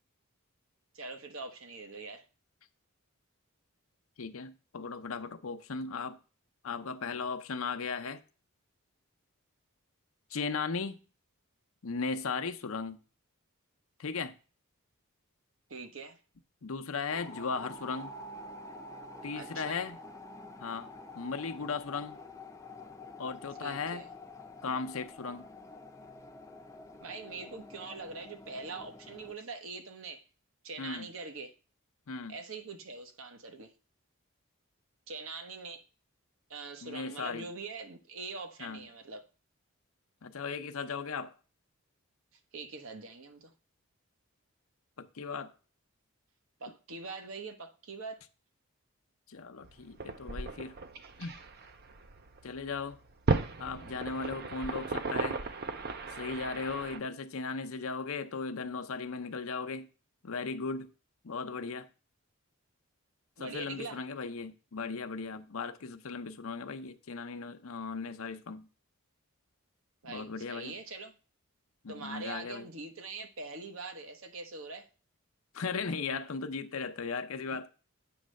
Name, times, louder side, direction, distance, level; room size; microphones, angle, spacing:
voice 1, 0.9-2.2 15.7-16.2 19.3-19.8 23.6-24.1 27.0-30.2 30.6-31.5 32.3-33.7 35.1-35.8 36.5-39.2 42.5-43.5 46.6-48.2 63.4-64.0 70.0-71.1 71.9-74.9, right 3 dB, 65° right, 1.1 m, -43 dB
voice 2, 4.2-6.2 6.6-8.2 10.3-11.0 11.8-13.0 14.0-14.4 16.6-18.1 19.2-20.0 20.6-20.9 21.1-22.2 23.2-24.1 24.6-25.5 30.8-31.1 32.1-32.4 36.8-37.5 38.6-38.9 40.2-41.3 45.0-45.5 49.3-50.7 51.2-51.4 52.4-53.0 53.6-55.4 56.2-59.9 60.2-60.9 61.2-61.9 63.4-68.7 70.0-70.7 71.8-72.7 75.5-77.7, left 4 dB, 75° left, 0.7 m, -37 dB
sound 1, 17.1-29.3, left 2 dB, 15° left, 0.6 m, -48 dB
sound 2, 49.6-57.0, right 3 dB, 45° right, 0.6 m, -36 dB
8.5 x 3.3 x 6.4 m
head